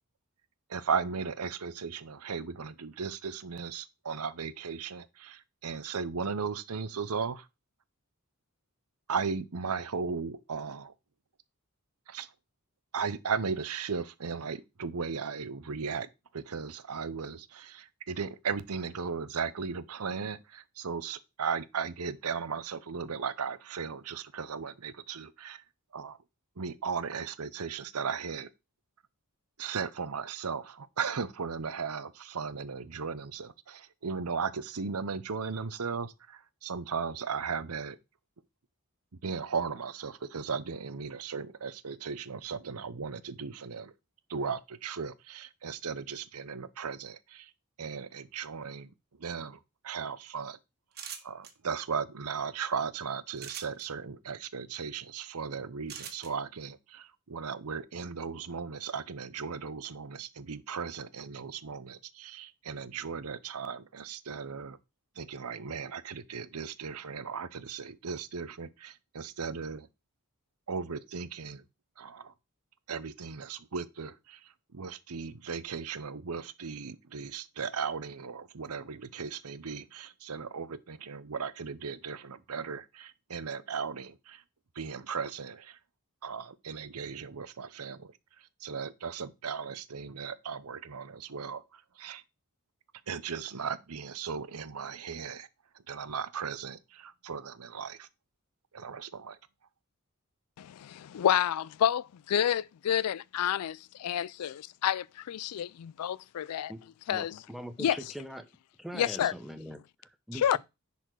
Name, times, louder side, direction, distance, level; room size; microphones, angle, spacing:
voice 1, 0.7-7.5 9.1-10.9 12.1-12.3 12.9-16.1 16.3-25.6 25.9-26.2 26.6-28.5 29.6-38.0 39.2-43.9 44.3-47.5 47.8-48.9 49.2-50.6 51.2-64.8 65.2-69.9 70.7-71.6 72.0-72.3 72.9-84.4 84.7-85.8 86.2-88.1 88.6-92.2 93.1-95.5 95.9-98.1 98.7-99.4, right 5 dB, 80° right, 0.8 m, -36 dB
sound 1, 50.9-51.5 53.4-53.9 55.9-56.3, right 8 dB, 45° right, 1.6 m, -42 dB
voice 2, 100.6-106.7 107.1-107.4 107.8-108.0 108.9-109.3 110.3-110.6, left 9 dB, 85° left, 0.4 m, -29 dB
voice 3, 107.1-108.4 108.8-110.6, equal, ahead, 0.9 m, -42 dB
10.5 x 4.3 x 4.7 m
head